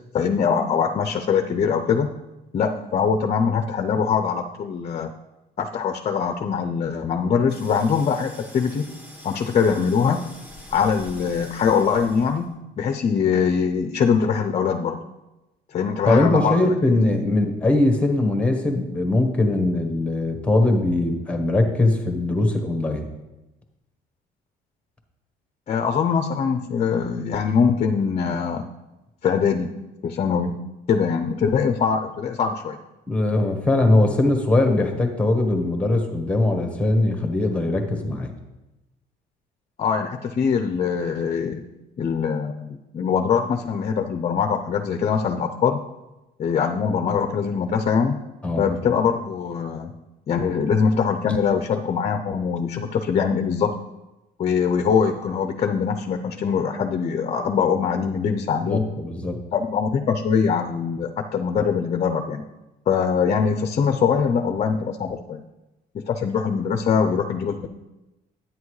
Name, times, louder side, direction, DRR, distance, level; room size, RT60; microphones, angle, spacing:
voice 1, 0.1-2.1 2.5-5.1 5.6-8.8 9.2-10.2 10.7-12.5 12.8-15.0 15.7-16.7 17.2-17.3 25.7-28.7 29.2-29.7 30.0-30.6 30.9-32.8 39.8-41.6 42.0-45.8 46.4-48.2 48.6-49.9 50.3-53.7 54.4-58.9 59.5-62.4 62.9-65.4 65.9-67.7, left 6 dB, 40° left, 7 dB, 0.6 m, -22 dB
sound 1, 7.5-12.5, left 1 dB, 10° right, 1.5 m, -44 dB
voice 2, 16.1-23.1 33.1-38.3 48.4-48.7 58.6-59.4, left 2 dB, 5° left, 4 dB, 1.3 m, -21 dB
9.5 x 8.9 x 3.2 m, 1.0 s
cardioid pair, 110°, 17 cm